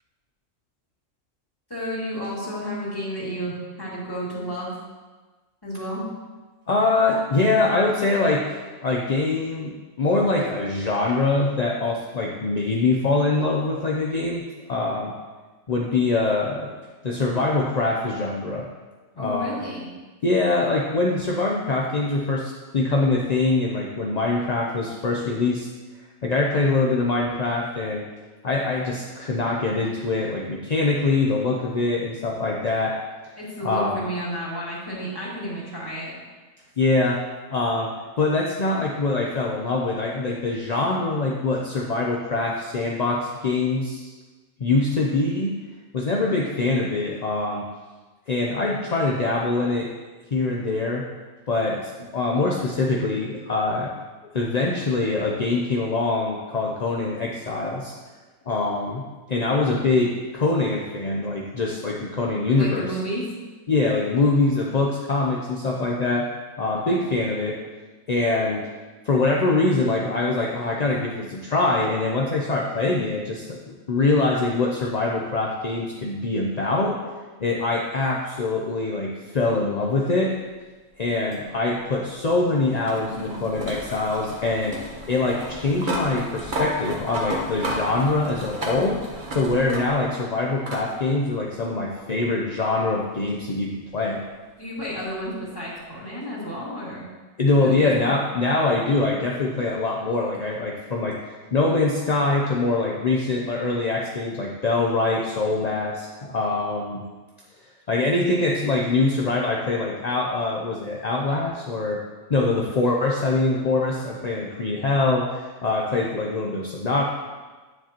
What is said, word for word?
So you also have a game that you had to grow to love as well? Uh, yeah, I would say, like, a game more like a genre that also, like, made me fall in love with, like, a game, um, would be, uh, the survival craft genre. Oh, Um, really? yeah, like, when survival craft games were first becoming a thing and, like, when Minecraft was first released, like, I played a little bit of Minecraft, and I I just could not get into it, like, mechanically, the look of it, and stuff like that. It's the look for Um me on that one, I couldn't e I couldn't even try it. Yeah, uh, but that's not, like, what I fell in love with, I like, the genre, like, what survival craft sandbox games used to be, was never a big fan of it, um, and I try to dabble in it here and there, but, uh, more specifically, uh, eventually a game came along called Conan Exiles, um, and I was a big Conan fan, like, just, like, the Conan Like the universe. movies? Yeah, like, the movies, the books, comics, and stuff like that, uh, big fan of it, and for whatever reason, like, I was like, "Oh, I gotta give this a try," and then once I started playing it, just realizing what survival craft games could be about, and I absolutely, like, fell in love with it, and I put so many hours into Conan Exiles, and it, like, changed my perspective on, like, the genre as a whole, to where now, like, survival craft games are, like, some of my favorite genre of games to even play. Do you play other ones besides Conan as well, or You know, those yeah, just now now I do, I definitely play it a lot more, like, I like, from, like, No Man's Sky to more, like, recent, like, early access games like Bellwright, Soul Mask, um, like, anything that's, like, new survival, I play, like, Out uh, was it Outlast or no, The The Forest, I mean, Forest, I played, like, Creed Hell, uh, I played, like, a little bit of Subnau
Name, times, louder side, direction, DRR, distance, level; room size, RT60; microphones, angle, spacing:
voice 1, 1.7-4.8 5.6-6.1 19.2-19.9 33.4-36.1 62.5-63.3 66.7-67.1 94.6-97.0 97.6-98.2, equal, 15° left, -7 dB, 2.3 m, -32 dB
voice 2, 6.7-8.5 8.8-14.4 14.7-15.1 15.7-16.7 17.0-18.7 19.2-19.6 20.2-25.7 26.2-28.0 28.4-33.0 33.6-34.0 36.8-37.2 37.5-37.9 38.2-44.1 44.6-45.6 45.9-47.7 48.3-49.9 50.3-51.1 51.5-53.9 54.3-57.9 58.5-59.0 59.3-62.9 63.7-66.3 66.6-67.6 68.1-68.7 69.0-73.6 73.9-77.0 77.4-80.4 81.0-84.8 85.1-89.1 89.3-94.2 97.4-101.2 101.5-107.0 107.9-112.0 112.3-117.0, left 3 dB, 45° left, -2 dB, 0.5 m, -23 dB
sound 1, 81.3-90.2 90.7-90.9 92.2-92.3 95.2-95.3, equal, 35° right, 1.2 m, -32 dB
9.9 x 7.4 x 3.0 m, 1.3 s
omnidirectional pair, 1.5 m